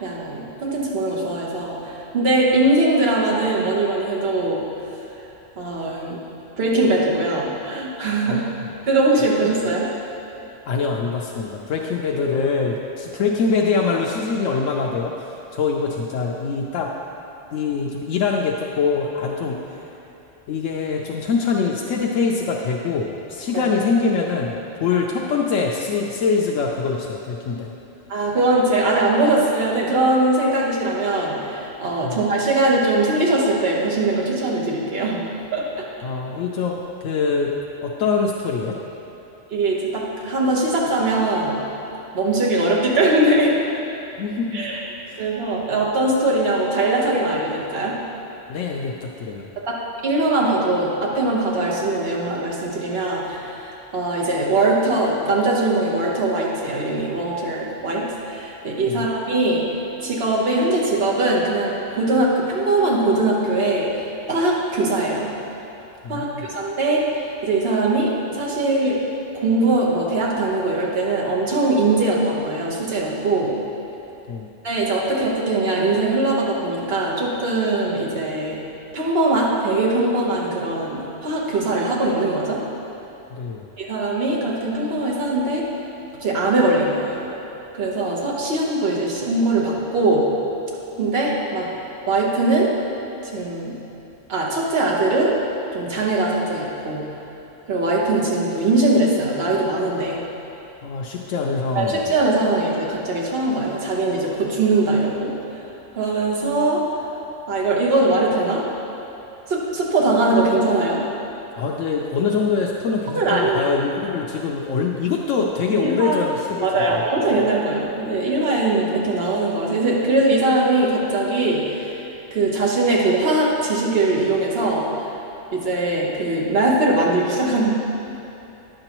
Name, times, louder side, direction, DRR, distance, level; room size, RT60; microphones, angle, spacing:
voice 1, 0.0-4.6 5.6-6.2 6.6-8.4 8.9-9.9 23.5-23.7 28.1-35.2 35.5-35.6 39.5-41.6 42.1-43.6 44.5-44.8 45.2-48.0 49.7-49.8 50.0-59.7 60.0-65.3 66.1-69.0 69.3-73.6 74.6-78.6 78.9-82.6 83.8-85.6 86.2-87.3 87.7-90.3 91.0-91.7 92.1-92.7 93.3-93.7 94.3-95.4 95.7-97.1 97.7-100.2 101.7-105.3 105.9-106.8 107.5-108.6 109.5-111.1 113.1-113.6 115.8-116.2 116.6-122.0 122.3-125.1 125.5-127.7, right 2 dB, 55° right, -4 dB, 1.3 m, -21 dB
voice 2, 10.7-16.9 17.5-19.6 20.5-27.7 32.0-32.2 36.0-37.5 37.8-38.7 44.2-44.6 45.1-45.2 48.5-49.5 58.9-59.1 66.0-66.4 74.3-74.5 83.3-83.6 100.8-102.1 111.5-117.0, left 5 dB, 80° left, -1 dB, 1.0 m, -24 dB
10.5 x 7.8 x 3.0 m, 2.9 s
omnidirectional pair, 1.3 m